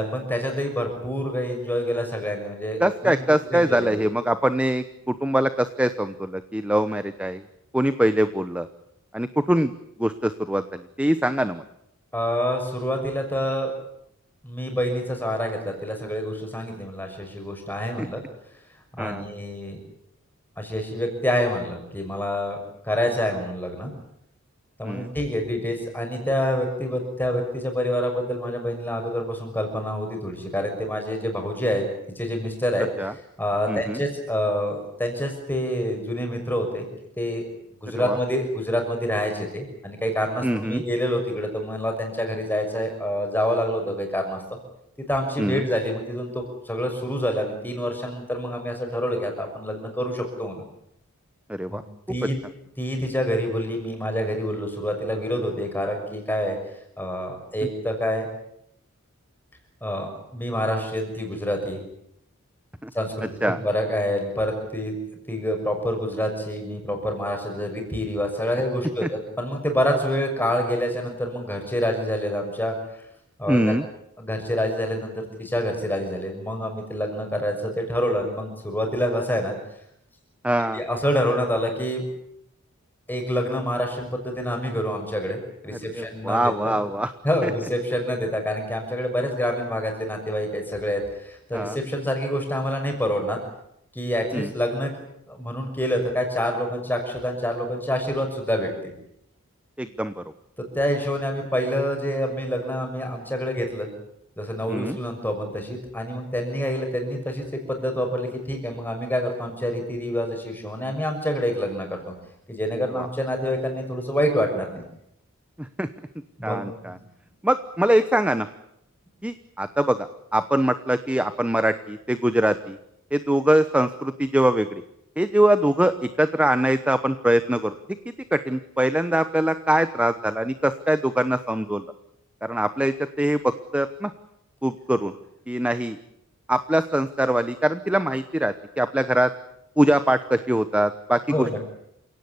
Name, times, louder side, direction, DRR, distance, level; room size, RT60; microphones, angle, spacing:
voice 1, 0.0-3.2 3.5-4.0 12.1-13.7 14.4-18.2 18.9-19.8 20.6-23.9 24.8-31.8 32.1-36.8 37.2-37.5 37.8-44.6 45.0-50.6 51.7-51.8 52.1-52.4 52.8-56.6 57.0-58.3 59.8-61.8 62.9-65.0 65.3-72.7 73.4-73.7 74.2-79.5 80.6-82.1 83.1-86.8 87.2-93.4 93.9-94.9 95.3-98.7 100.6-103.9 104.4-112.1 112.5-114.8 116.4-117.0 141.3-141.6, equal, 10° left, 3 dB, 6.4 m, -27 dB
voice 2, 2.8-7.4 7.7-8.7 9.1-9.7 10.0-11.6 18.0-18.1 19.0-19.2 24.8-25.1 33.0-33.1 33.7-34.0 38.1-38.2 40.4-40.8 45.4-45.6 51.5-51.8 62.8-62.9 63.4-63.6 69.0-69.1 73.5-73.8 80.4-80.8 85.9-87.1 87.4-87.5 91.5-91.8 94.3-94.5 99.8-100.2 104.7-105.0 113.0-113.1 115.6-115.9 116.4-116.9 117.4-118.5 119.2-122.8 123.1-124.8 125.2-131.8 132.4-134.1 134.6-135.1 135.5-136.0 136.5-139.3 139.8-141.6, right 1 dB, 5° right, 11 dB, 1.0 m, -23 dB
28.5 x 17.5 x 9.7 m, 0.78 s
head